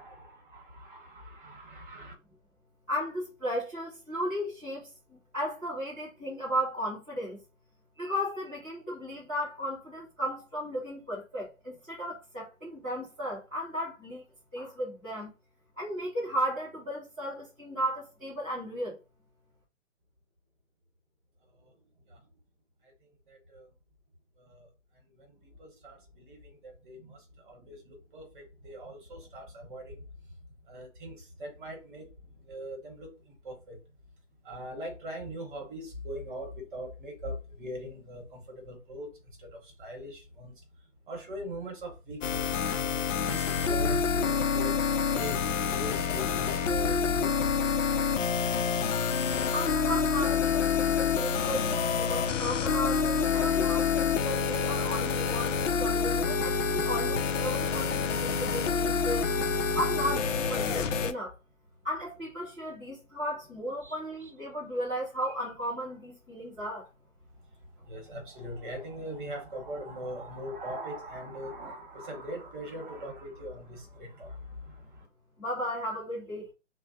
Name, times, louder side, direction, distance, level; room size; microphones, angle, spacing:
voice 1, 0.0-2.1 22.1-22.2 23.3-23.7 24.4-24.7 25.2-30.0 30.7-32.1 32.5-33.1 33.4-33.8 34.4-40.5 41.1-44.7 45.1-47.8 63.8-64.0 67.9-75.1, equal, 40° right, 1.1 m, -40 dB
voice 2, 2.9-7.4 8.0-14.2 14.5-15.3 15.8-19.0 49.5-59.3 59.7-61.3 61.8-66.9 75.4-76.5, equal, 10° left, 0.4 m, -35 dB
sound 1, 42.2-61.1, left 6 dB, 65° left, 0.5 m, -27 dB
3.0 x 2.1 x 2.5 m
figure-of-eight pair, 145°, 40 cm